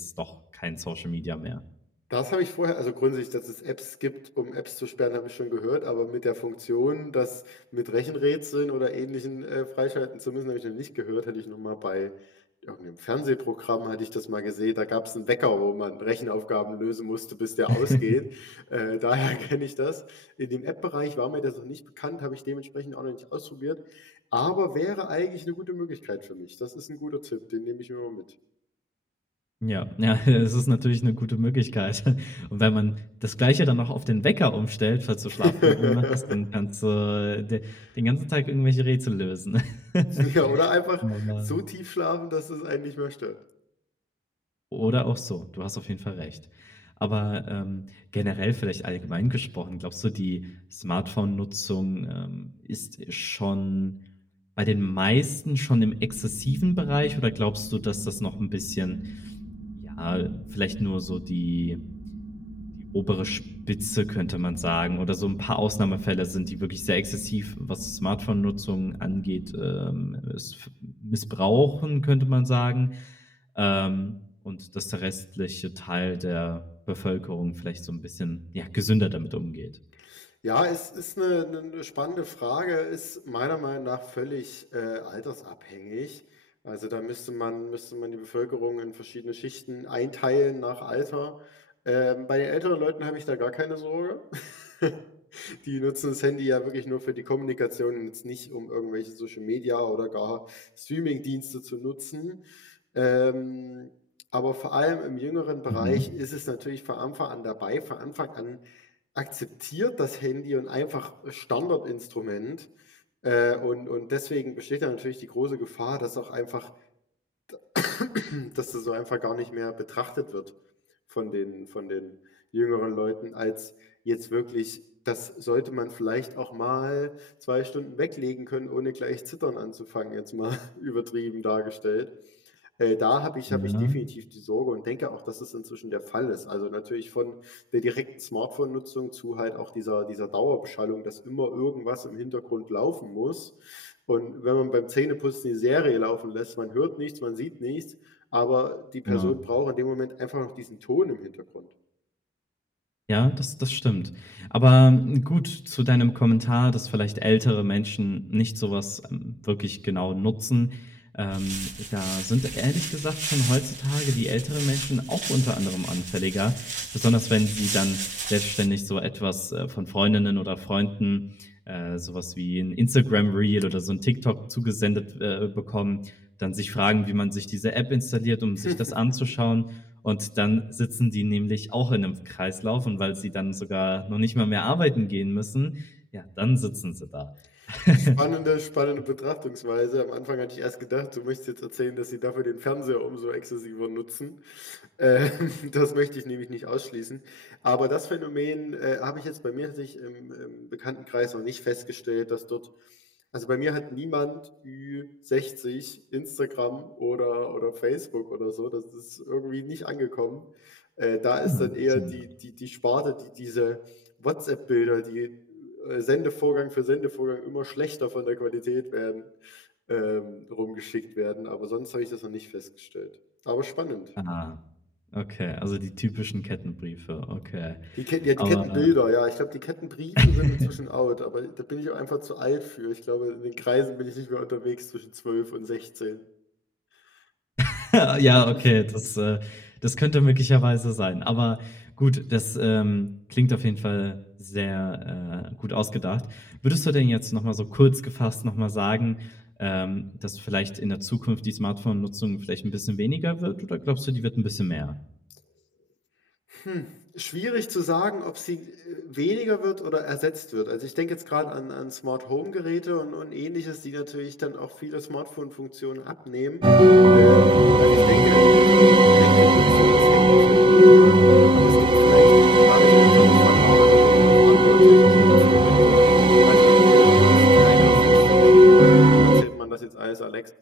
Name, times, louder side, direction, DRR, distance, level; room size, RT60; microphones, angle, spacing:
voice 1, 0.0-1.6 17.7-18.0 29.6-40.3 41.0-41.6 44.7-53.9 54.6-59.3 59.8-61.8 62.9-63.4 63.7-73.2 73.6-74.1 74.4-79.7 105.7-106.0 133.5-134.0 149.1-149.3 153.1-179.6 180.0-187.3 187.7-188.2 211.4-211.7 212.0-212.1 224.2-224.6 225.1-228.1 228.4-228.9 230.2-230.7 237.6-255.0 268.0-268.3 277.8-278.1, left 1 dB, 15° left, 3 dB, 0.8 m, -25 dB
voice 2, 2.1-12.1 12.6-28.2 35.3-36.4 40.2-43.4 80.0-86.2 86.6-95.0 95.3-103.9 104.3-108.8 109.2-112.6 113.2-116.7 117.5-120.4 121.2-122.1 122.5-123.7 124.1-124.8 125.1-132.1 132.8-147.8 148.3-151.7 178.6-178.8 187.6-187.7 188.2-202.6 203.3-213.8 214.2-223.1 223.5-224.0 227.9-236.2 256.5-271.2 271.5-280.5, left 3 dB, 80° left, 4 dB, 0.7 m, -28 dB
sound 1, 55.8-69.6, right 2 dB, 85° right, 7.0 m, -39 dB
sound 2, 161.3-168.7, right 4 dB, 45° right, 1.4 m, -34 dB
sound 3, 266.6-279.4, right 1 dB, 30° right, 0.5 m, -14 dB
24.0 x 18.0 x 2.7 m, 0.75 s
head